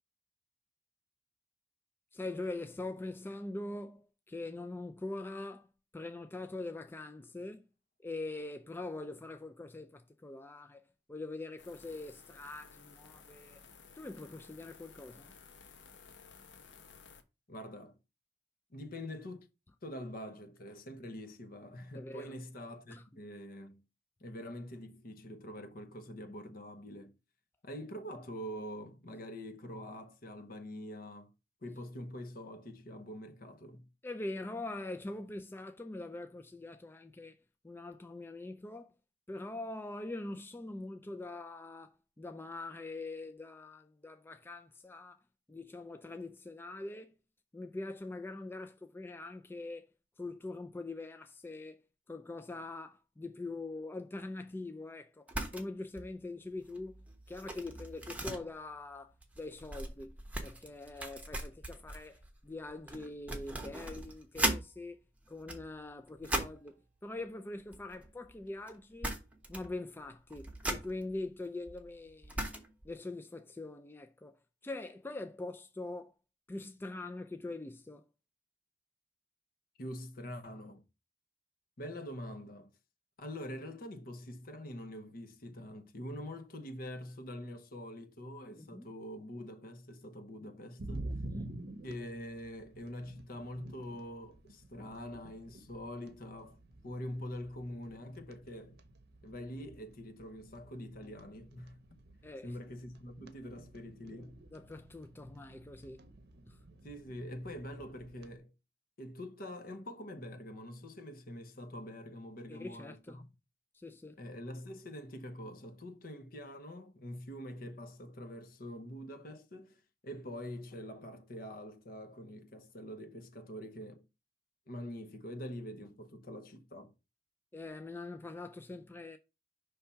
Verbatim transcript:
Sai Giulia, stavo pensando che non ho ancora prenotato le vacanze, e però voglio fare qualcosa di particolare, voglio vedere cose strane, nuove. Tu mi puoi consigliare qualcosa? Guarda, dipende tutto dal budget, è sempre lì si va. È Poi in vero. estate è, è veramente difficile trovare qualcosa di abbordabile. Hai provato magari Croazia, Albania, quei posti un po' esotici a buon mercato? È vero, eh, ci avevo pensato, me l'aveva consigliato anche un altro mio amico, però io non sono molto da, da mare, da, da vacanza, diciamo, tradizionale. Mi piace magari andare a scoprire anche culture un po' diverse, qualcosa di più alternativo, ecco. Come giustamente dicevi tu, chiaro che dipende tutto da- dai soldi, perché fai fatica a fare viaggi belli, intensi, con eh, pochi soldi. Però io preferisco fare pochi viaggi, ma ben fatti, e quindi togliendomi le soddisfazioni, ecco. Cioè, qual è il posto più strano che tu hai visto? Più strano. Bella domanda. Allora, in realtà di posti strani non ne ho visti tanti. Uno molto diverso dal mio solito è Mhm, stato Budapest, è stata Budapest, mhm. che è una città molto strana, insolita, fuori un po' dal comune, anche perché vai lì e ti ritrovi un sacco di italiani. Eh, Sembra che si siano tutti trasferiti lì. dappertutto ormai così. Sì, sì, e poi è bello perché è tutta, è un po' come Bergamo, non so se mai- sei mai stato a Bergamo, Sì, Bergamo Alta. certo. Sì, sì. È la stessa identica cosa, tutto in piano, un fiume che passa attraverso Budapest e poi c'è la parte alta con il castello dei pescatori che è magnifico e da lì vedi un po' tutta la città. Eh, me ne hanno parlato sempre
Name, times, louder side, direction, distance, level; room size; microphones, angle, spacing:
voice 1, 2.1-5.7 5.9-7.7 8.0-10.8 11.1-13.6 13.9-15.3 21.9-22.4 22.9-23.0 34.0-37.4 37.6-38.9 39.3-45.2 45.5-47.2 47.5-49.9 50.2-51.8 52.1-69.2 69.5-72.5 72.8-76.1 76.5-78.1 88.6-88.9 91.3-91.6 102.2-102.6 104.5-106.0 106.5-106.6 112.5-113.2 113.7-114.2 127.5-129.2, left 2 dB, 10° left, 0.3 m, -43 dB
sound 1, 11.6-17.2, left 5 dB, 85° left, 0.9 m, -56 dB
voice 2, 17.5-18.0 18.7-19.5 19.8-23.8 24.2-27.1 27.6-31.3 31.6-33.9 79.8-80.8 81.8-82.7 83.2-91.2 91.8-96.6 96.8-98.8 99.2-101.8 102.4-104.4 106.8-108.5 109.0-113.3 114.2-124.1 124.7-126.9, equal, 55° left, 0.9 m, -45 dB
sound 2, 55.3-55.7 56.0-56.2 56.6-64.6 65.3-66.7 67.6-68.4 68.7-68.8 69.0-69.8 70.0-72.9, right 2 dB, 10° right, 1.0 m, -39 dB
sound 3, 90.8-108.4, right 2 dB, 60° right, 0.7 m, -50 dB
5.6 x 3.4 x 5.6 m
head